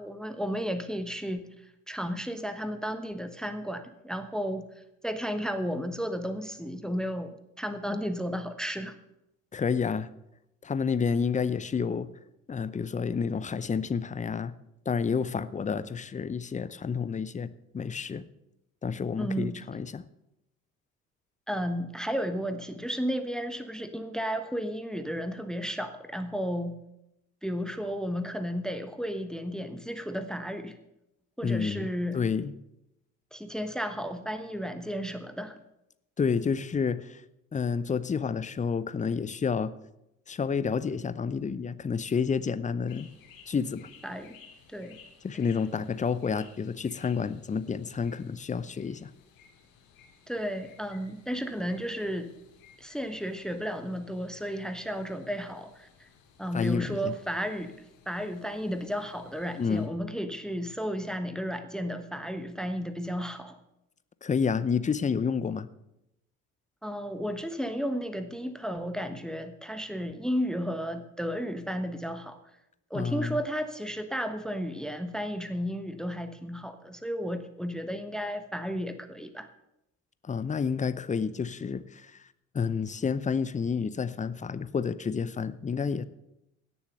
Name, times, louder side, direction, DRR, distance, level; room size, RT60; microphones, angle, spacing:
voice 1, 0.0-8.9 19.2-19.6 21.5-26.8 27.4-30.8 31.4-32.2 33.3-35.6 44.0-44.4 44.7-45.0 50.3-52.3 52.8-56.1 56.4-63.6 66.8-72.4 72.9-79.5, equal, ahead, 10 dB, 1.1 m, -33 dB
voice 2, 9.5-10.1 10.6-12.1 12.5-14.5 14.9-18.3 18.8-20.0 31.4-31.9 32.1-32.5 36.2-37.2 37.5-39.7 40.3-43.1 43.5-43.9 45.2-49.1 56.5-57.1 59.6-59.9 64.2-65.7 72.9-73.4 80.2-82.1 82.5-86.0, left 6 dB, 20° left, 16 dB, 0.7 m, -29 dB
sound 1, 42.9-59.9, left 6 dB, 55° left, 2.3 m, -58 dB
17.0 x 7.0 x 6.5 m, 0.86 s
figure-of-eight pair, 50°, 42 cm